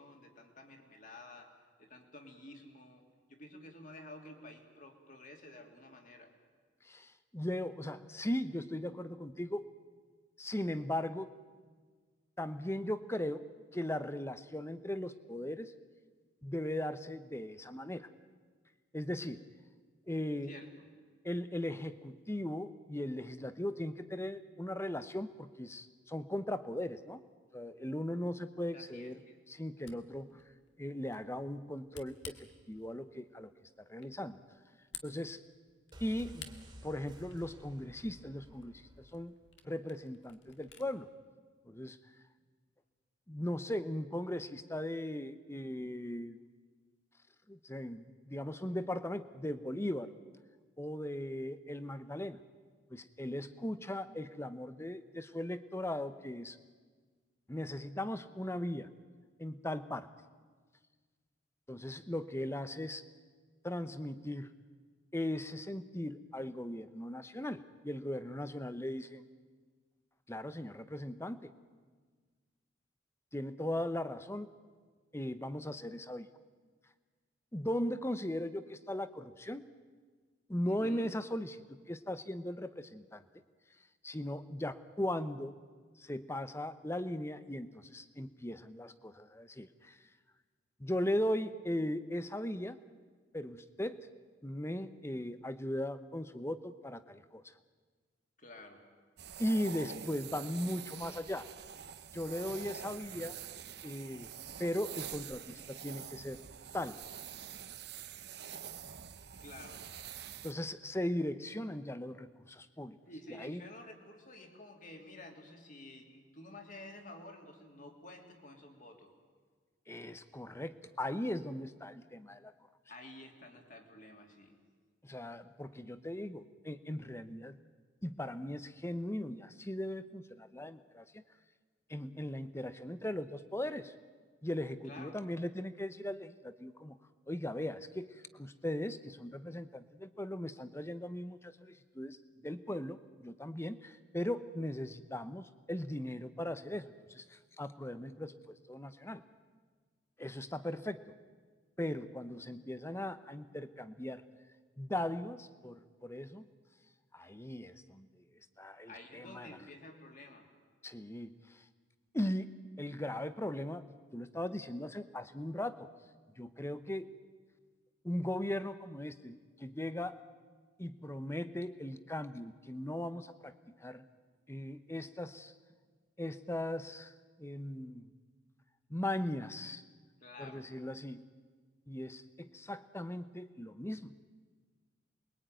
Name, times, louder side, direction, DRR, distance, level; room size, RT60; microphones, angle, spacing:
voice 1, 0.0-3.0 3.3-6.3 20.5-20.7 28.7-29.3 80.7-81.1 98.4-98.8 109.4-109.8 113.1-119.1 122.9-124.6 134.8-135.2 158.9-160.5 180.2-180.7, left 2 dB, 45° left, 3 dB, 3.1 m, -51 dB
voice 2, 6.8-9.7 10.4-11.3 12.4-13.5 13.7-15.7 16.4-18.1 18.9-19.5 20.1-20.5 21.2-27.2 27.5-29.2 29.5-30.3 30.8-33.5 33.8-34.4 35.0-35.4 36.0-36.5 36.8-39.4 39.6-41.1 41.7-42.0 43.3-46.4 47.5-50.1 50.8-52.4 52.9-56.6 57.5-58.9 59.4-60.1 61.7-63.0 63.6-64.5 65.1-69.2 70.3-71.5 73.3-74.5 75.1-76.3 77.5-79.7 80.5-83.2 84.0-85.6 86.0-90.0 90.8-92.8 93.3-94.1 94.4-97.5 99.4-101.5 102.1-103.4 103.8-106.4 106.7-107.0 110.4-113.0 113.4-113.6 119.9-122.5 125.0-127.6 128.0-131.2 131.9-133.9 134.4-137.0 137.3-149.2 150.2-151.1 151.8-154.2 154.8-156.5 157.1-158.1 158.6-159.5 160.8-161.6 162.1-165.9 166.4-167.1 168.0-170.2 170.8-174.1 174.5-175.5 176.2-177.1 177.4-178.1 178.9-179.8 180.4-181.2 181.9-184.1, left 1 dB, 15° left, 12 dB, 0.9 m, -38 dB
Camera, 29.8-40.9, left 7 dB, 70° left, 1.9 m, -56 dB
sound 1, 35.9-39.7 39.9-40.0, equal, 25° right, 2.7 m, -55 dB
sound 2, 99.2-110.5, right 8 dB, 55° right, 0.9 m, -46 dB
28.0 x 22.0 x 9.2 m, 1.5 s
head